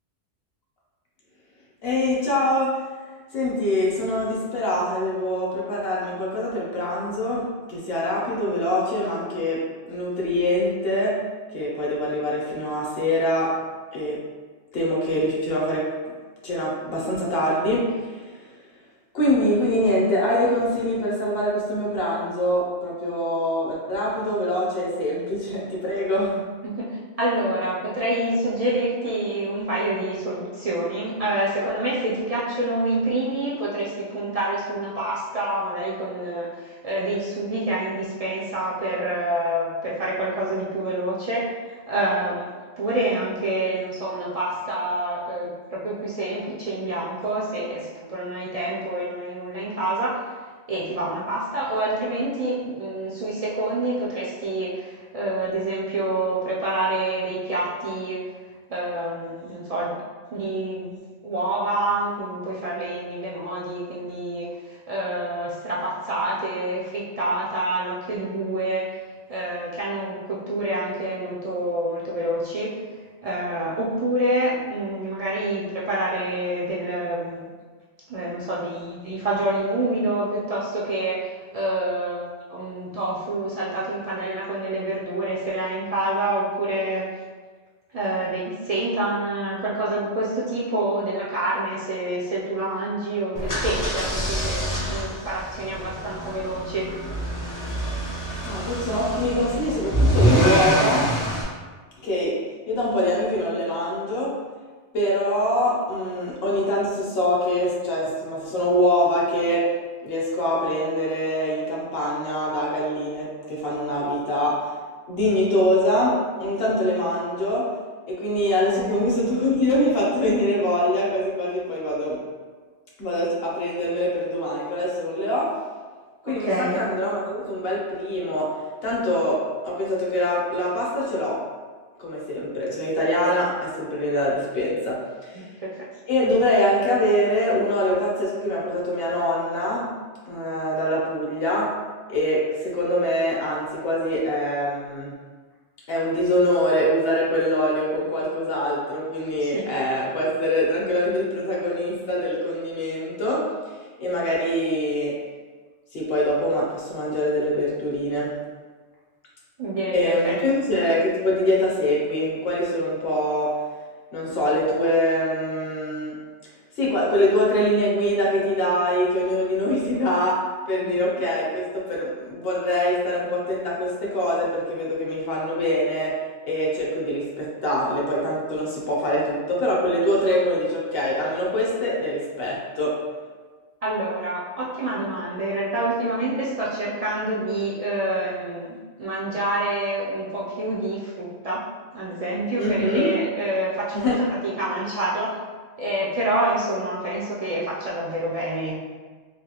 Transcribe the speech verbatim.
Ehi, ciao! Senti, sono disperata, devo prepararmi qualcosa per pranzo che sia rapido, veloce, ma anche nutriente, che poi devo arrivare fino a sera e temo che riuscirò a fare cena abbastanza tardi. Quindi, quindi niente, hai dei consigli per salvare questo mio pranzo? Proprio rapido, veloce e semplice, ti prego. Allora, potrei suggerirti un paio di soluzioni. Eh, secondo me, se ti piacciono i primi, potresti puntare su una pasta, magari con eh, dei sughi che hai in dispensa per, eh, per fare qualcosa di più veloce. Ehm, oppure anche, non so, una pasta eh, proprio più semplice in bianco, se, se proprio non hai tempo e non hai nulla in casa e ti va una pasta, o altrimenti mh, sui secondi potresti eh, ad esempio preparare dei piatti, ehm, non so, di uova, quindi puoi farle in mille modi, quindi eh, strapazzate, frittata, all'occhio di bue, eh, che hanno cotture anche molto, molto veloci. Eh, oppure mh, magari preparare del, eh, non so, dei, dei fagioli in umido piuttosto che eh, un tofu saltato in padella con delle verdure se le hai in casa, oppure eh, dei seitan, qualcosa di questo tipo, o della carne se, se tu la mangi, o del pesce anche se sono preparazioni abbastanza veloci. No, questi sono ottimi consigli, soprattutto le uova, che io da un po' di anni che non le mangio, però mm, ogni tanto se so che, cioè, insomma, se sono uova che riesco a prendere in campagna da galline che fanno una vita dignitosa, ogni tanto le mangio e quindi adesso che ho visto tuo consiglio mi hai fatto venire voglia, quasi quasi poi vado, vado a prenderle per domani, per adesso non le ho. Quindi Ok. mi sa che andrò a mangiare un bel primo. Tanto ho pensato che la, la pasta ce l'ho, come sempre. Sono italiana, è sempre lì dalla dispensa. Perfetto. E dovrei anche avere un olio pazzesco che mi ha portato mia nonna eh, dalla Puglia e secondo me, anzi quasi è, è un disonore usare quell'olio con qualcos'altro, quindi Sì. eh, può essere tranquillamente il protagonista del condimento e magari sì, poi dopo ma posso mangiare delle verdurine. Mi viene E tu perfetto. invece che tipo di dieta segui? Quali sono un po', non so, le tue... mm, sì, qua- quelle due o tre linee guida che ti dai, che ognuno di noi si dà per dire ok, questo per- vorrei stare un po' attenta a queste cose perché vedo che mi fanno bene e cerco di rispettarle, poi tanto non si può fare tutto, però quelle due o tre uno dice ok, almeno queste le rispetto. Allora, ottima domanda. In realtà ultimamente sto cercando di ehm, mangiare un po' più di frutta, ad esempio, perché Mhm. eh, faccio molta fatica a mangiarla, eh, però insomma penso che faccia davvero bene.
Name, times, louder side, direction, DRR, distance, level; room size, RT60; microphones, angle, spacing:
voice 1, 1.8-2.8 3.3-7.4 7.7-9.6 9.9-11.1 11.5-13.5 13.9-14.2 14.7-15.8 16.4-18.5 19.1-26.4 98.4-101.1 102.0-102.3 102.7-104.3 104.9-109.7 110.0-114.7 115.1-117.7 118.1-122.2 123.0-125.5 126.2-128.5 128.8-131.4 132.0-135.4 136.1-139.9 140.3-141.7 142.1-145.1 145.9-153.4 154.0-155.1 155.9-158.4 159.9-163.5 164.1-166.2 166.8-176.1 176.4-182.9 192.6-193.1 193.9-194.2, left 1 dB, 60° left, -4 dB, 1.0 m, -24 dB
voice 2, 26.6-42.5 42.8-50.2 50.7-58.2 58.7-59.9 60.3-61.0 61.2-68.9 69.3-72.8 73.2-77.5 78.1-87.0 87.9-96.9 118.7-119.0 126.2-126.8 135.3-135.7 149.4-149.7 159.6-160.4 170.8-171.0 180.2-180.5 183.8-191.6 191.9-194.1 194.4-195.3 195.8-198.7, right 1 dB, 70° right, -6 dB, 0.3 m, -27 dB
sound 1, 93.3-101.4, equal, 30° left, 0.4 m, -25 dB
3.2 x 2.3 x 2.8 m, 1.4 s
omnidirectional pair, 1.2 m